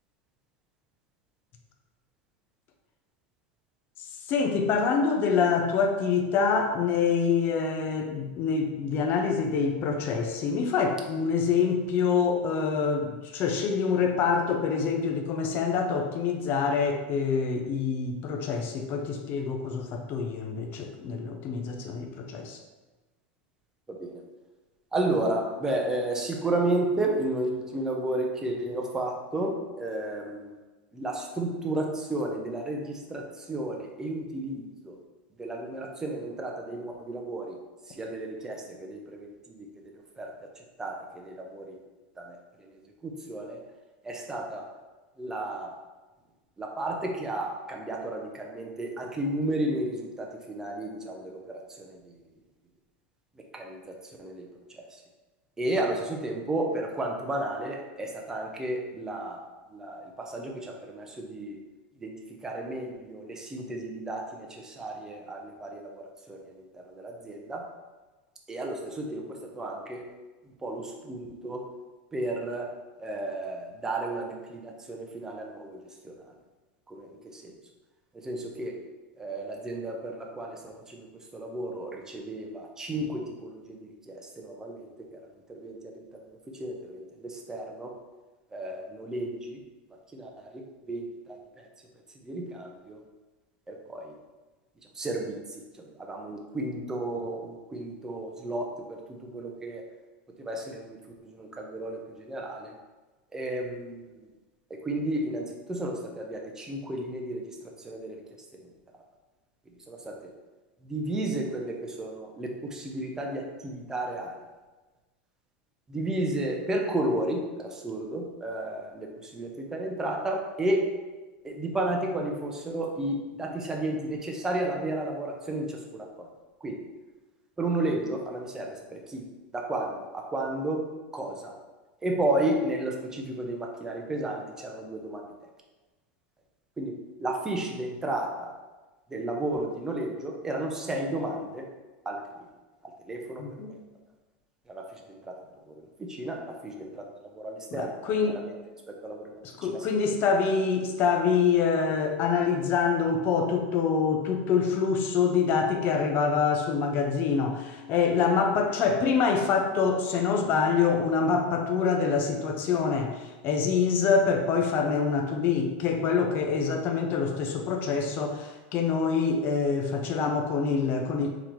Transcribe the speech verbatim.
Senti, parlando della tua attività nei, eh, nei- di analisi dei processi, mi fai un esempio, eh, cioè scegli un reparto, per esempio, di come sei andato a ottimizzare, eh, i processi, poi ti spiego cosa ho fatto io invece nell'ottimizzazione dei processi. Va bene. Allora, beh, eh, sicuramente in uno degli ultimi lavori che ho fatto, ehm, la strutturazione della registrazione e utilizzo della numerazione in entrata dei nuovi lavori, sia delle richieste che dei preventivi, che delle offerte accettate, che dei lavori da mettere in esecuzione, è stata la, la parte che ha cambiato radicalmente anche i numeri nei risultati finali, diciamo, dell'operazione di meccanizzazione dei processi. E allo stesso tempo, per quanto banale, è stata anche la, la, il passaggio che ci ha permesso di identificare meglio le sintesi di dati necessarie alle varie lavorazioni all'interno dell'azienda, e allo stesso tempo è stato anche un po' lo spunto per eh, dare una declinazione finale al nuovo gestionale. Come, in che senso? Nel senso che Eh, l'azienda per la quale stavo facendo questo lavoro riceveva cinque tipologie di richieste normalmente, che erano interventi all'interno dell'officina, interventi all'esterno, eh, noleggi, macchinari, vendita di pezzi o pezzi di ricambio e poi, diciamo, servizi. Cioè, avevamo un quinto, un quinto slot per tutto quello che poteva essere incluso in un calderone più generale. E, e quindi innanzitutto sono state avviate cinque linee di registrazione delle richieste in entrata. Quindi sono state divise quelle che sono le possibilità di attività reali, divise per colori, per assurdo, eh, le possibilità di attività in entrata, e, e dipanati quali fossero i dati salienti necessari alla vera lavorazione di ciascuna cosa. Quindi per un noleggio a me mi serve sapere chi, da quando, a quando, cosa. E poi nello specifico dei macchinari pesanti c'erano due domande tecniche. Quindi la fiche d'entrata del lavoro di noleggio erano sei domande al cliente, al telefono, per me. Era la fiche d'entrata del lavoro in officina, la fiche d'entrata del lavoro all'esterno, quindi, rispetto al lavoro in officina. Quindi stavi, stavi eh, analizzando un po' tutto, tutto il flusso di dati che arrivava sul magazzino. Eh, la mappa, cioè prima hai fatto, se non sbaglio, una mappatura della situazione as is per poi farne una to be, che è quello che è esattamente lo stesso processo che noi eh, facevamo con il, con il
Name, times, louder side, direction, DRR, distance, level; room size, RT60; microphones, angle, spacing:
voice 1, 4.3-22.6 143.4-143.8 147.7-148.4 149.6-163.2 163.4-171.3, left 5 dB, 35° left, 4 dB, 0.6 m, -26 dB
voice 2, 24.9-30.4 30.9-34.9 35.4-37.5 38.0-39.0 40.2-40.3 40.8-40.9 41.3-41.6 43.0-43.6 44.1-44.6 45.2-45.7 46.6-51.2 51.5-51.6 53.5-53.8 54.2-54.4 55.6-59.4 59.8-60.7 60.9-61.6 62.0-62.1 62.4-64.5 64.8-65.8 67.0-67.6 68.5-69.2 69.6-70.0 70.6-71.6 72.1-72.7 73.0-75.8 76.0-76.1 78.2-78.7 79.2-80.7 81.3-83.5 84.4-84.8 85.6-85.8 86.6-87.0 87.5-87.9 88.5-89.6 90.1-90.3 90.9-91.0 92.3-93.0 93.9-94.0 95.0-95.4 96.1-99.0 99.3-99.8 100.5-100.8 101.4-102.0 102.3-102.6 103.3-104.0 104.9-107.4 107.8-108.2 109.9-110.1 110.9-114.3 115.9-117.4 117.8-119.1 119.3-120.9 121.4-125.7 126.6-126.8 127.6-128.7 129.1-129.2 129.5-130.8 131.1-131.5 132.0-135.2 136.8-136.9 137.2-138.5 139.1-141.6 142.1-142.2 143.1-143.4 144.7-144.8 146.2-147.0 147.4-147.9 149.0-149.2, right 1 dB, 10° right, 0 dB, 0.6 m, -32 dB
3.9 x 2.9 x 4.5 m, 1.2 s
supercardioid pair, 150°, 6 cm